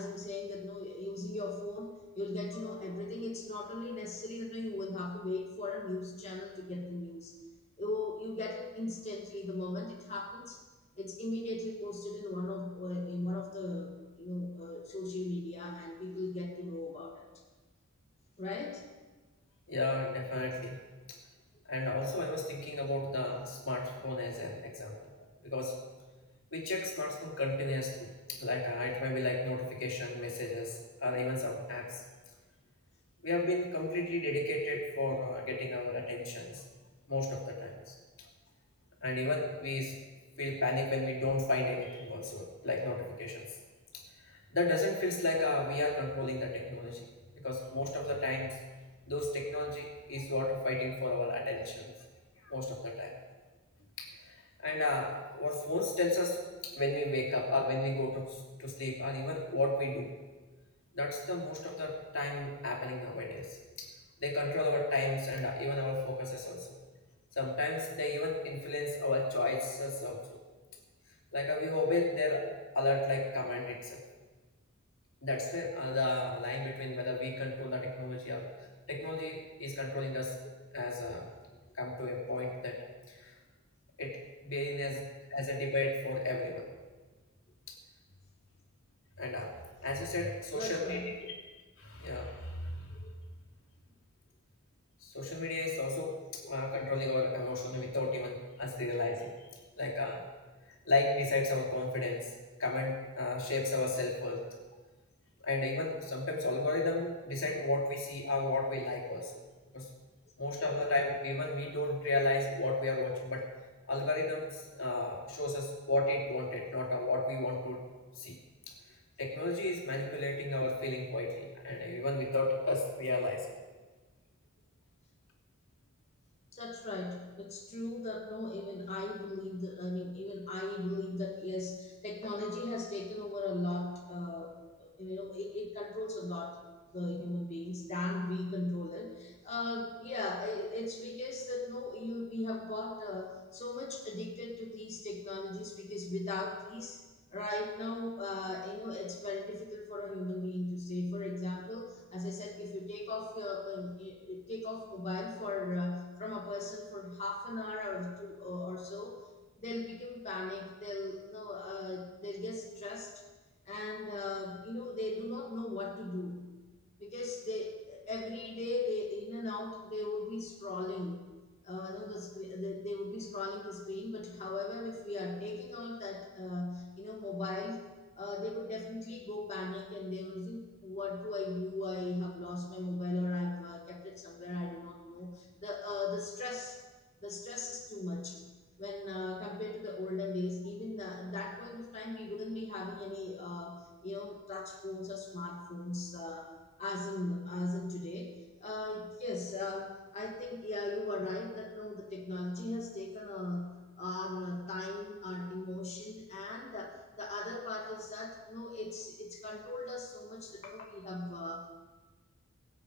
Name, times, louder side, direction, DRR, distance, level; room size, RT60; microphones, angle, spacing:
voice 1, 0.0-7.3 7.8-10.6 11.0-17.3 18.4-18.8 35.5-35.6 90.5-91.1 93.0-93.1 126.5-134.5 134.8-136.6 136.9-147.0 147.3-159.2 159.6-163.1 163.7-166.5 167.0-171.3 171.6-177.8 178.2-186.8 187.2-188.4 188.8-198.4 198.6-211.7, left 2 dB, 35° left, 0 dB, 1.3 m, -38 dB
voice 2, 19.7-20.8 21.7-24.9 25.4-25.7 26.5-32.0 33.2-36.6 37.1-37.9 39.0-39.9 40.4-43.4 43.9-44.0 44.5-47.1 47.4-48.6 49.1-51.9 52.4-53.1 54.0-54.3 54.6-56.4 56.6-60.1 60.9-63.5 63.8-63.9 64.2-66.7 67.4-70.2 71.3-72.4 72.7-74.0 75.2-78.5 78.9-80.3 80.7-81.3 81.8-82.7 83.1-83.3 84.0-84.2 84.4-85.0 85.3-86.7 89.2-89.5 89.8-91.0 91.8-92.9 95.0-99.3 99.8-100.2 100.8-102.3 102.6-104.4 105.4-109.3 109.7-109.9 110.4-113.4 113.9-117.8 118.2-118.3 119.2-123.5, left 2 dB, 80° left, -1 dB, 3.0 m, -33 dB
22.5 x 8.2 x 5.1 m, 1.3 s
head